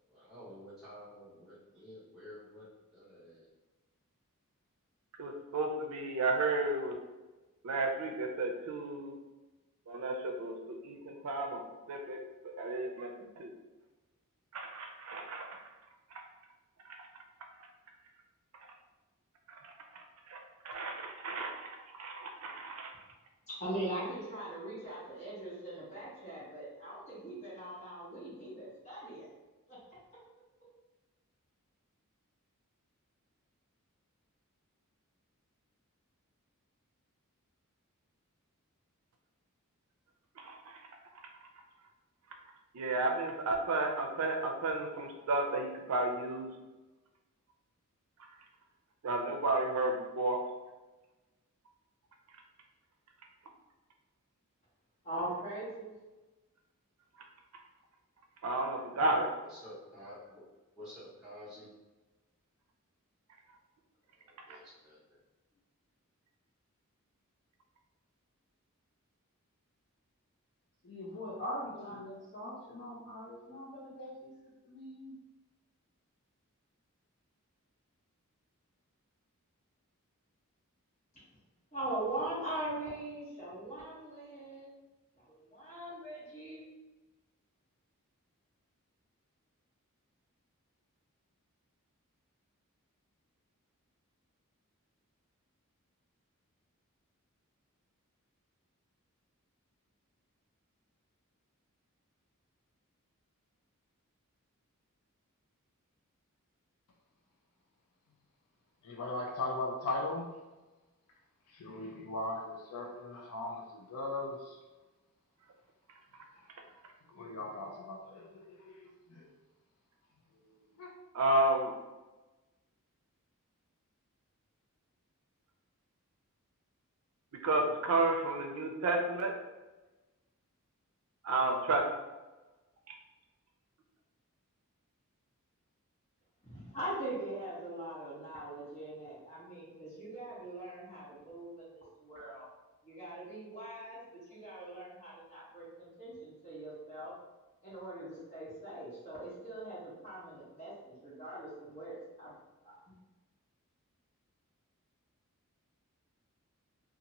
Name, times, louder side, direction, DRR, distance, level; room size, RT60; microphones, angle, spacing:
voice 1, 0.1-3.4 59.5-60.4 60.7-61.7 64.2-65.2, left 1 dB, ahead, -12 dB, 0.8 m, -51 dB
voice 2, 5.2-7.0 7.6-9.1 9.9-11.6 11.9-12.2 12.4-13.5 14.5-15.6 16.8-17.0 19.6-20.4 20.6-22.9 40.4-40.8 42.7-46.5 49.0-50.4 58.4-59.3 121.1-121.7 127.4-129.3 131.2-131.8 132.9-133.0, right 2 dB, 80° right, 2 dB, 0.5 m, -32 dB
voice 3, 23.5-29.3 29.7-29.8 55.0-55.9 81.7-84.7 85.2-86.6 136.4-142.5 142.8-144.0 144.3-147.1 147.6-152.4 152.6-152.9, right 1 dB, 35° left, -9 dB, 1.3 m, -41 dB
voice 4, 70.8-75.2, left 1 dB, 50° left, -11 dB, 0.8 m, -43 dB
voice 5, 108.8-110.3 111.5-114.6 117.1-119.3 120.4-120.9, left 2 dB, 75° left, 1 dB, 0.5 m, -39 dB
2.7 x 2.4 x 2.8 m, 1.1 s
head